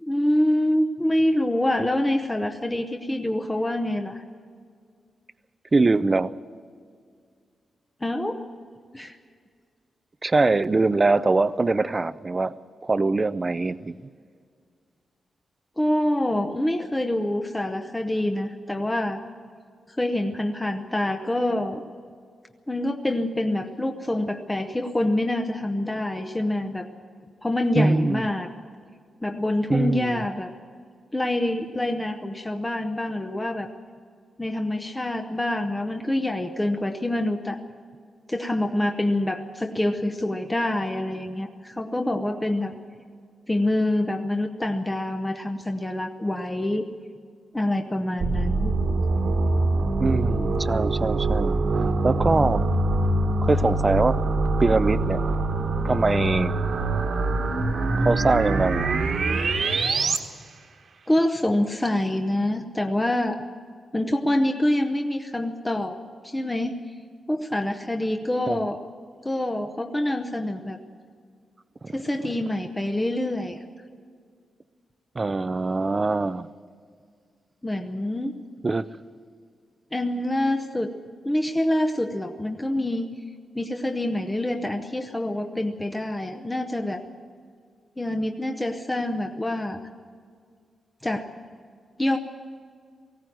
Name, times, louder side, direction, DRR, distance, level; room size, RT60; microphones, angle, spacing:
voice 1, 0.0-4.2 8.0-8.4 8.9-9.2 15.8-19.2 19.9-21.8 22.7-26.9 27.4-28.5 29.2-30.5 31.1-33.7 34.4-37.6 38.3-42.7 43.5-46.9 47.5-48.7 61.1-63.4 63.9-66.0 66.2-66.8 67.3-68.8 69.2-70.8 71.9-73.6 77.6-78.3 79.9-80.9 81.2-83.1 83.5-87.0 88.0-89.8 91.0-91.3 92.0-92.2, left 1 dB, 10° left, 5 dB, 0.8 m, -26 dB
voice 2, 5.7-6.3 10.2-12.5 12.8-14.0 27.7-28.2 29.7-30.2 50.0-52.6 53.4-54.2 54.6-55.2 55.8-56.5 58.0-58.9 68.5-68.6 71.8-71.9 75.2-76.5 78.6-78.9, right 3 dB, 20° right, 15 dB, 0.5 m, -23 dB
sound 1, 48.2-60.2, right 2 dB, 50° right, 1.5 m, -24 dB
19.0 x 16.5 x 9.2 m, 2.1 s
wide cardioid pair, 165°, 0 cm